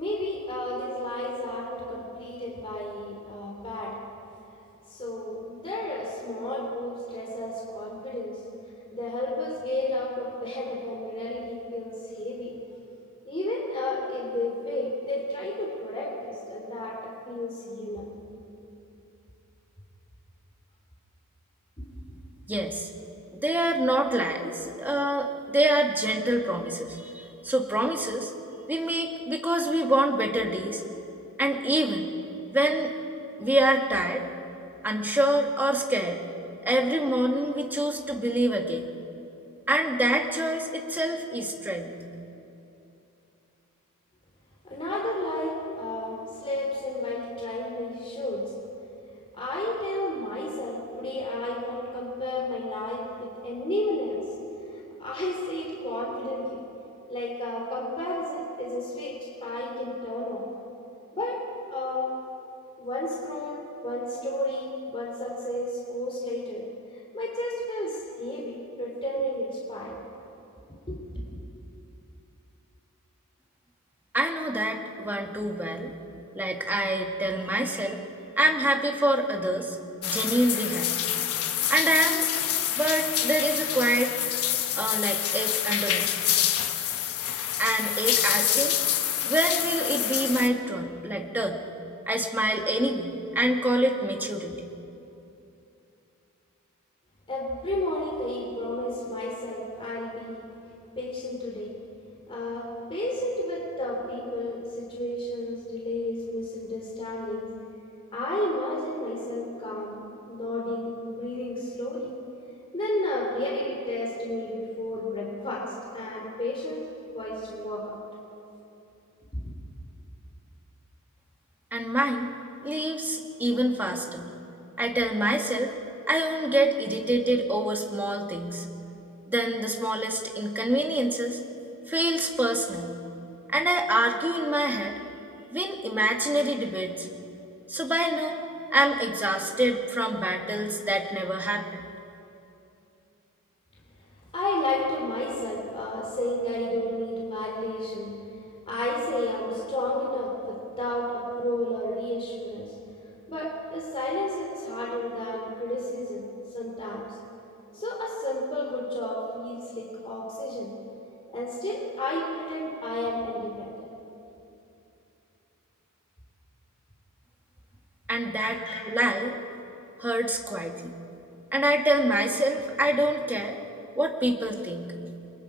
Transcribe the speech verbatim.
Maybe uh, these lies aren't completed by uh, bad. So their small moves dress as confidence. They help us get out of bed when reality feels heavy. Even uh, if they fail, they try to protect us, and that feels enough. Yes, they are not lies, uh, they are gentle promises. So, promises we make because we want better days, and even when we are tired, unsure, or scared, every morning we choose to believe again. And that choice itself is strength. Another lie uh, slips in while trying my shoes. I tell myself today I won't compare my life with anyone else. I say it confidently, like a comparison is a switch I can turn off. But uh, one scroll, one story, one success post later, my chest feels heavy, pretending it's fine. I know that one too well. Like I tell myself, I'm happy for others, genuinely happy. And I am, but there is a quiet, uh, like ache underneath. And ache asking, when will it be my turn? Like turn. I smile anyway and call it maturity. Every morning I promise myself I'll be patient today. Uh, patient with uh, people, situations, delays, misunderstandings. I imagine myself calm, nodding, breathing slowly. Then uh, reality test me before breakfast and patience twice workout. And mine leaves even faster. I tell myself I won't get irritated over small things. Then the smallest inconveniences feels personal. And I argue in my head, win imaginary debates. So by now I'm exhausted from battles that never happened. I lie to myself, uh, saying I don't need validation. I say I'm strong enough without approval or reassurance. But the silence is harder than criticism sometimes. So a simple good job feels like oxygen, and still I pretend I am independent. And that lie hurts quietly. And I tell myself I don't care what people think.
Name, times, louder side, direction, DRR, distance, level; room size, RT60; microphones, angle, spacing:
voice 1, 0.0-4.0 4.9-8.4 8.9-12.5 13.2-18.1 21.8-22.2 44.6-48.4 49.4-54.2 54.7-56.6 57.1-60.4 61.1-61.4 61.7-62.1 62.8-66.6 67.1-70.0 70.9-71.2 97.3-100.4 101.0-101.7 102.3-107.5 108.1-112.1 112.7-116.8 117.1-118.0 119.4-119.5 144.3-148.1 148.7-152.7 153.3-156.3 156.5-157.2 157.7-160.7 161.3-163.9 168.4-168.8, left 1 dB, 25° left, -3 dB, 3.0 m, -32 dB
voice 2, 22.5-22.9 23.3-28.3 28.7-30.8 31.4-32.1 32.5-32.9 33.4-34.3 34.8-36.2 36.6-38.9 39.7-42.0 74.1-75.9 76.4-78.0 78.4-79.8 80.0-80.9 81.7-82.3 82.7-84.1 84.8-86.1 87.6-88.8 89.2-91.6 92.1-94.6 121.7-122.3 122.6-124.3 124.8-125.7 126.1-128.7 129.3-131.4 131.9-133.0 133.5-135.0 135.5-137.1 137.7-138.4 138.7-141.8 168.1-168.6 168.9-169.4 170.0-170.9 171.5-173.6 174.0-174.9, right 1 dB, 10° right, 2 dB, 1.7 m, -26 dB
sound 1, 80.0-90.5, left 11 dB, 80° left, 1.3 m, -27 dB
29.5 x 22.5 x 4.9 m, 2.8 s
head